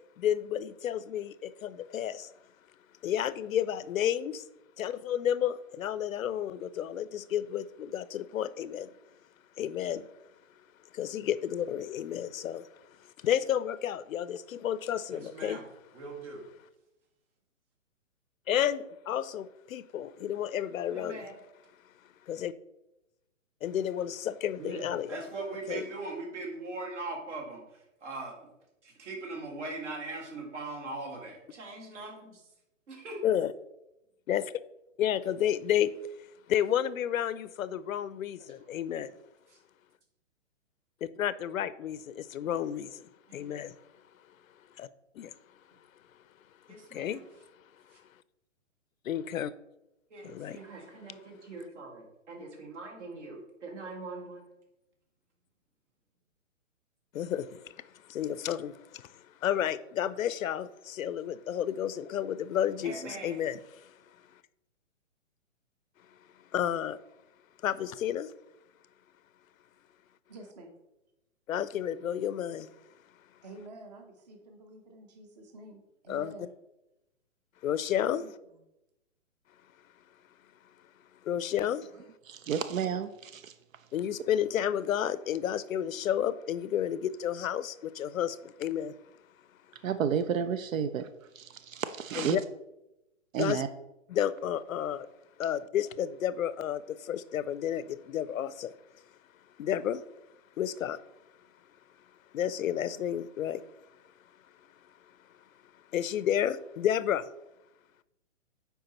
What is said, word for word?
then what he tells me, it come to pass. And y'all can give out names, telephone number, and all that. I don't want to go to all that. Just give with what got to the point. Amen. Amen. Because he get the glory. Amen. So things going to work out. Y'all just keep on trusting him, okay? Will do. And also people. He don't want everybody around him. Because they, and then they want to suck everything out of you. That's what we've okay. been doing. We've been warding off of them. Uh, keeping them away, not answering the phone, all of that. Change numbers. Good. That's yeah, because they they they want to be around you for the wrong reason. Amen. It's not the right reason; it's the wrong reason. Amen. Uh, yeah. Okay. Be encouraged. All right. Connected to your phone and is reminding you that nine one one. It's in your phone. All right. God bless y'all. Seal it with the Holy Ghost and cover with the blood of Jesus. Amen. Amen. Uh, Prophet Tina? Yes, ma'am. God's getting ready to blow your mind. Amen. I received and believe it in Jesus' name. Amen. Uh, Rochelle? Rochelle? Yes, ma'am. When you spending time with God and God's getting ready to show up and you're going to get to your house with your husband. Amen. I believe it and receive it. Yep. Amen. Don't, uh, uh, uh, this the Deborah, uh, the first Deborah, then I get Deborah also. Deborah Wiscott. That's your last name, right? Is she there? Deborah.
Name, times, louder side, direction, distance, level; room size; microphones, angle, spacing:
voice 1, 0.2-2.3 3.0-4.4 4.8-8.9 9.6-10.1 10.9-12.7 13.0-15.6 18.5-21.3 22.3-22.5 23.6-25.3 25.7-25.8 33.2-33.5 34.3-34.5 35.0-35.9 36.5-39.1 41.0-43.8 44.8-44.9 45.2-45.3 46.7-47.2 49.0-49.5 50.2-50.6 57.1-64.0 66.5-67.0 67.6-68.3 71.5-72.7 76.1-76.3 77.6-78.2 81.2-81.9 83.9-88.9 92.2-92.4 93.4-93.6 94.1-95.1 95.4-98.7 99.6-100.0 100.6-101.0 102.3-103.6 105.9-107.3, left 10 dB, 90° left, 0.5 m, -31 dB
voice 2, 15.1-15.6 15.9-16.4 20.9-21.3 24.6-27.6 28.0-28.5 28.8-32.4 32.9-33.2 43.3-43.5 46.7-47.2 50.1-54.4 62.8-63.4, right 3 dB, 60° right, 2.0 m, -41 dB
voice 3, 70.3-70.7 73.4-76.5 78.1-78.3, right 2 dB, 30° right, 0.9 m, -49 dB
voice 4, 82.3-83.5 89.8-91.1 91.4-92.4 93.3-93.7, right 7 dB, 80° right, 0.6 m, -31 dB
7.8 x 4.8 x 2.9 m
hypercardioid pair, 160°, 39 cm